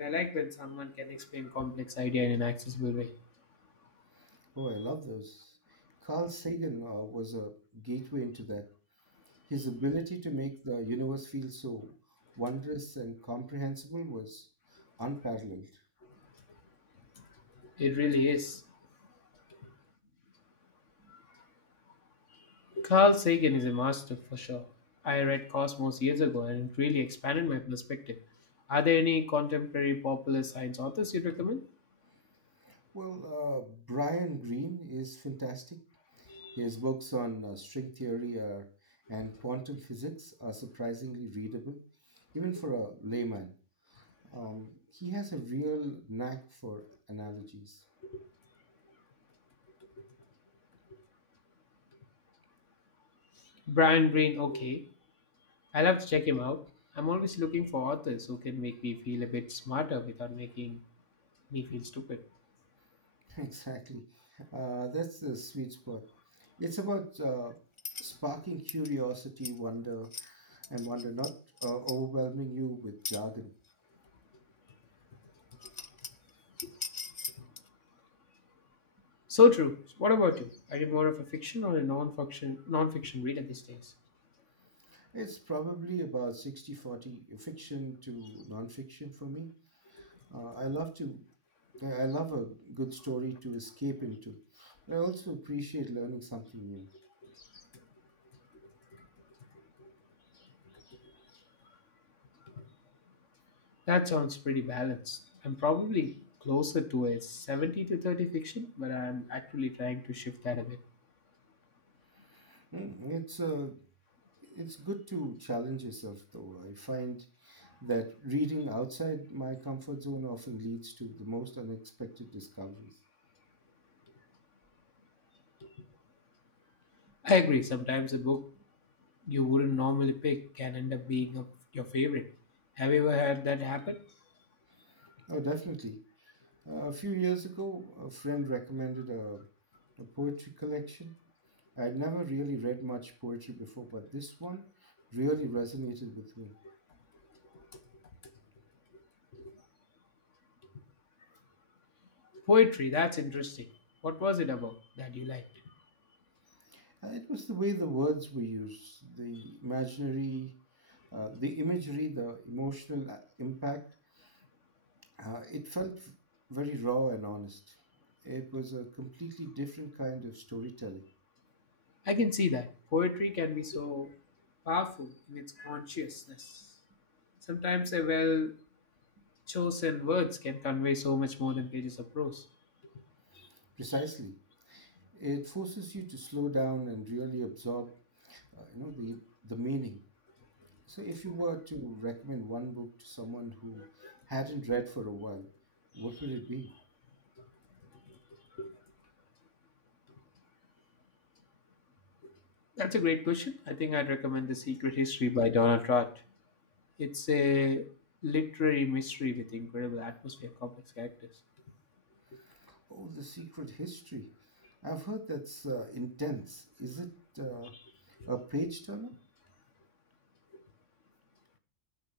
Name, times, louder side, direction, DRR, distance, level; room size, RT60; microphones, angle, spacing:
voice 1, 0.0-3.1 17.8-18.6 21.1-21.2 22.7-24.7 25.0-28.2 28.7-31.6 36.3-36.6 53.7-54.8 55.7-56.6 57.0-60.8 61.5-62.2 76.6-76.7 79.3-81.1 81.4-83.9 103.9-110.8 127.2-128.4 129.3-131.5 131.7-132.2 132.8-134.0 149.4-149.5 152.5-153.7 154.0-155.4 172.1-174.1 174.7-176.6 177.5-178.5 179.5-182.4 194.0-194.1 198.6-198.7 202.8-206.1 207.0-207.8 208.2-210.7 211.0-211.1 218.2-218.3, left 5 dB, 75° left, 9 dB, 1.9 m, -30 dB
voice 2, 4.6-5.5 6.0-8.6 9.5-11.9 12.4-14.5 15.0-15.7 32.6-35.6 36.2-36.3 36.6-38.6 39.1-41.8 42.3-43.5 43.9-44.0 44.3-46.8 47.1-47.8 63.3-64.0 64.3-66.0 66.6-67.6 68.0-71.3 71.6-73.5 84.9-89.5 89.9-91.2 91.8-96.9 112.3-113.7 114.5-117.2 117.4-122.9 135.3-136.0 136.7-139.4 140.0-141.1 141.8-146.5 156.7-160.5 160.8-163.8 164.2-164.3 165.2-166.1 166.5-167.7 168.2-171.0 183.8-184.3 184.7-187.9 188.2-189.2 189.4-190.0 190.9-193.8 194.3-195.5 195.9-196.7 212.7-214.2 214.8-217.1 217.3-217.7 218.3-219.1, right 1 dB, 15° right, 4 dB, 2.4 m, -36 dB
sound 1, 67.8-68.1 68.7-68.9 69.4-69.6 70.0-70.3 70.6-71.3 71.6-72.0 73.0-73.2 73.6-73.7 75.0-75.1 75.5-76.3 76.6-77.7, left 4 dB, 30° left, 0.7 m, -40 dB
20.0 x 6.6 x 6.0 m, 0.38 s
omnidirectional pair, 1.3 m